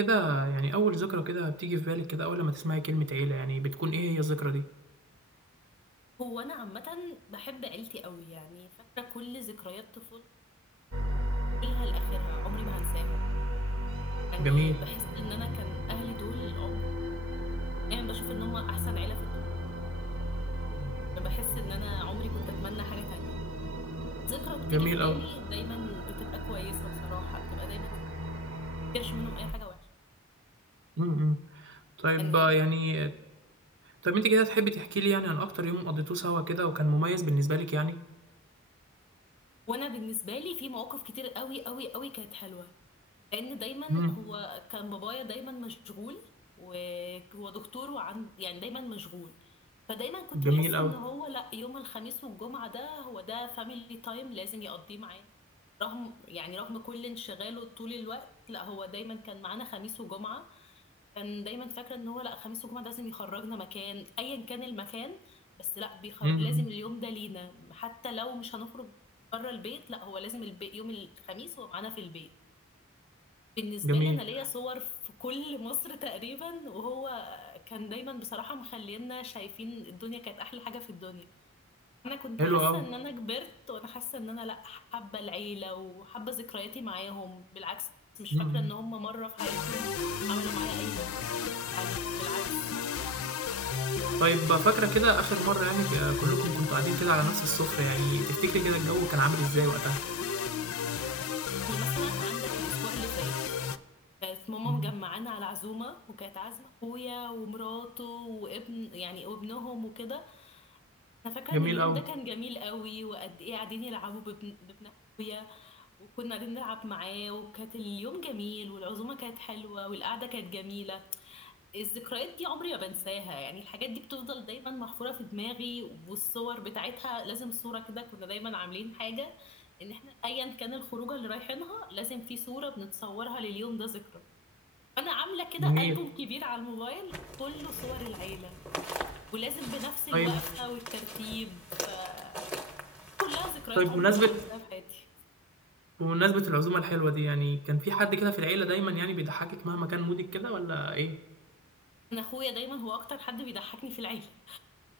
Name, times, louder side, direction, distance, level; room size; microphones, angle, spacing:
voice 1, 0.0-4.6 14.4-14.7 24.7-25.2 31.0-31.4 31.6-33.1 34.0-38.0 43.9-44.1 50.3-50.9 66.2-66.7 73.8-74.2 82.4-82.8 88.3-88.7 94.2-100.0 104.6-104.9 111.5-112.0 135.6-135.9 140.1-140.4 143.8-144.3 146.0-151.1, right 2 dB, 55° right, 0.6 m, -27 dB
voice 2, 6.2-8.7 9.0-10.3 11.6-13.2 14.3-16.9 17.9-19.4 21.2-23.4 24.3-28.0 28.9-29.8 32.2-32.5 39.7-42.8 43.3-46.3 46.6-49.4 49.9-55.3 55.8-60.8 61.1-68.9 69.3-72.3 73.6-81.3 82.0-87.9 88.2-91.1 91.8-92.5 101.7-103.6 104.2-110.8 111.2-114.9 115.2-134.2 135.0-138.6 139.3-142.5 143.2-145.1 152.1-154.6, left 4 dB, 30° left, 0.4 m, -39 dB
sound 1, 10.9-29.5, equal, 80° right, 0.9 m, -34 dB
sound 2, 89.4-103.8, left 6 dB, 90° left, 0.4 m, -33 dB
sound 3, 137.1-144.6, equal, 5° right, 0.7 m, -41 dB
16.5 x 7.7 x 2.5 m
head